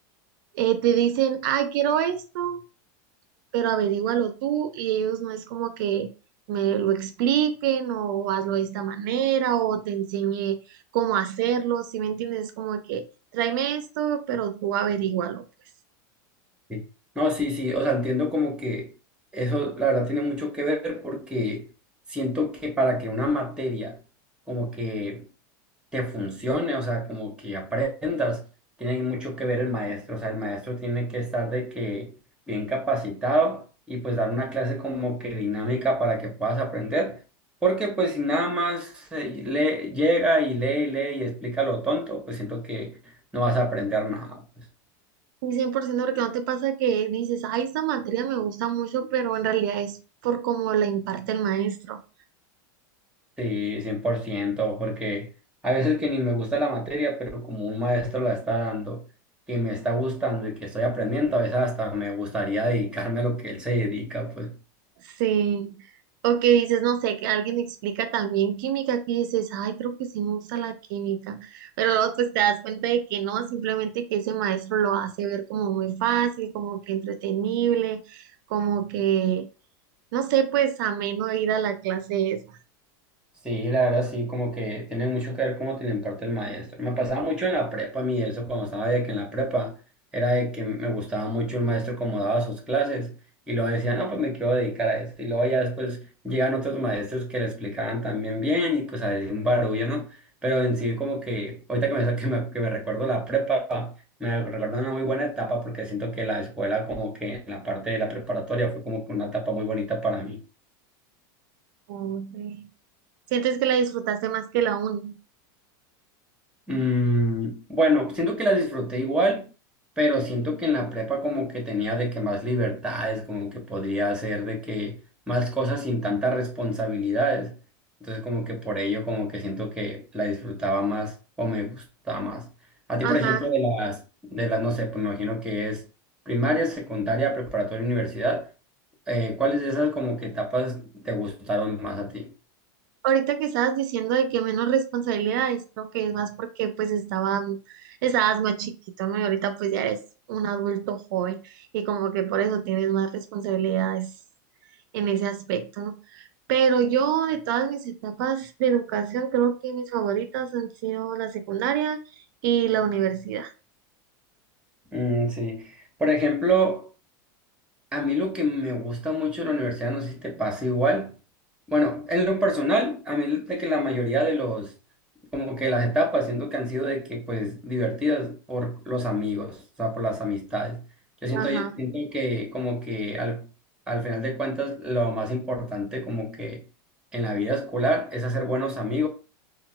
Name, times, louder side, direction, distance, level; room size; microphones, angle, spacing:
voice 1, 0.6-2.6 3.5-6.1 6.5-13.0 13.3-15.4 45.4-50.0 50.2-52.0 65.0-65.9 66.2-79.5 80.1-82.6 111.9-112.7 113.3-115.2 133.0-133.4 143.0-150.0 150.3-154.1 154.9-162.0 162.4-163.5 181.3-181.8, right 9 dB, 70° right, 0.4 m, -26 dB
voice 2, 17.1-18.9 19.3-21.7 22.1-24.0 24.5-25.2 25.9-28.4 28.8-32.1 32.5-37.2 37.6-43.0 43.3-44.4 53.4-55.3 55.6-59.0 59.5-64.6 83.4-89.8 90.1-93.1 93.5-100.2 100.4-103.9 104.2-110.4 116.7-119.5 120.0-125.0 125.3-127.5 128.0-132.5 132.9-135.9 136.3-138.5 139.1-142.3 164.9-166.9 167.9-171.1 171.7-174.7 175.3-180.8 181.2-183.5 183.9-186.6 187.1-189.1, equal, 10° right, 1.0 m, -26 dB
3.8 x 2.2 x 2.3 m
supercardioid pair, 130°, 11 cm